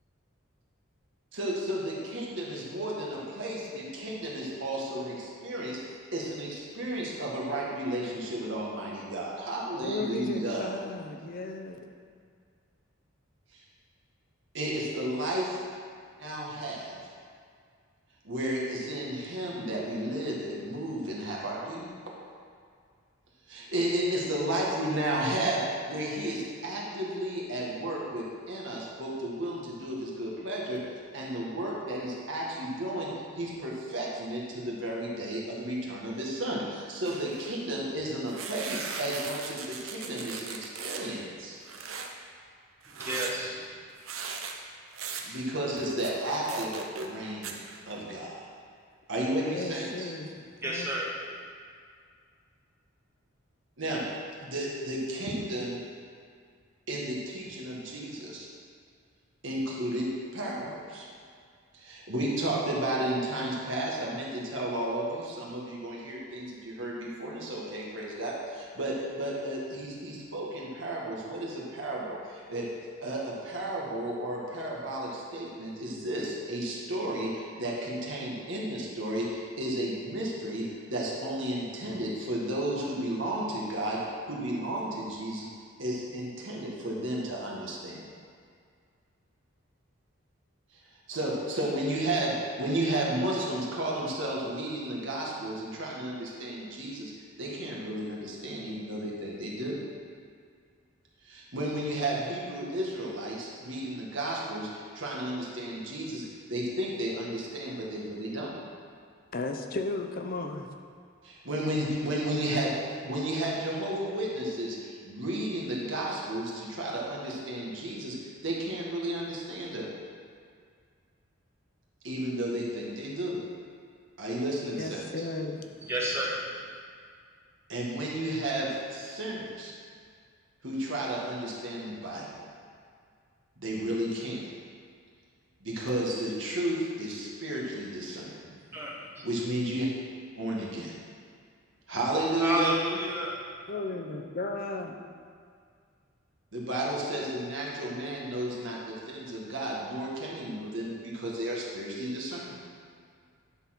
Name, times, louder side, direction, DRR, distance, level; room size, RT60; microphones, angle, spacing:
voice 1, 1.3-5.8 6.1-10.7 14.5-15.6 16.2-17.0 18.2-21.9 23.5-30.8 31.1-41.6 45.2-47.5 47.9-48.4 49.1-50.1 53.8-54.0 54.4-55.8 56.9-58.5 59.4-60.1 60.3-61.1 61.7-72.7 73.0-84.0 84.3-85.5 85.8-88.0 91.1-97.1 97.4-99.8 101.2-108.6 111.2-118.2 118.4-119.9 122.0-123.4 124.2-125.0 127.7-129.7 130.6-132.4 133.6-134.4 135.6-138.5 139.2-139.9 140.4-140.9 141.9-142.7 146.5-152.5, right 1 dB, 65° right, -4 dB, 1.8 m, -33 dB
voice 2, 9.8-11.9 49.4-50.3 50.6-50.9 109.3-110.7 124.8-125.6 143.7-144.9, left 2 dB, 45° left, 4 dB, 0.7 m, -35 dB
sound 1, 37.0-37.5 38.3-41.2 41.6-42.1 42.8-47.2 47.4-48.0, right 5 dB, 90° right, 0.8 m, -39 dB
voice 3, 43.0-43.5 50.6-51.1 125.8-126.4 138.7-139.2 142.4-143.3, right 1 dB, 10° right, -3 dB, 1.2 m, -30 dB
10.5 x 4.3 x 6.0 m, 2.1 s
head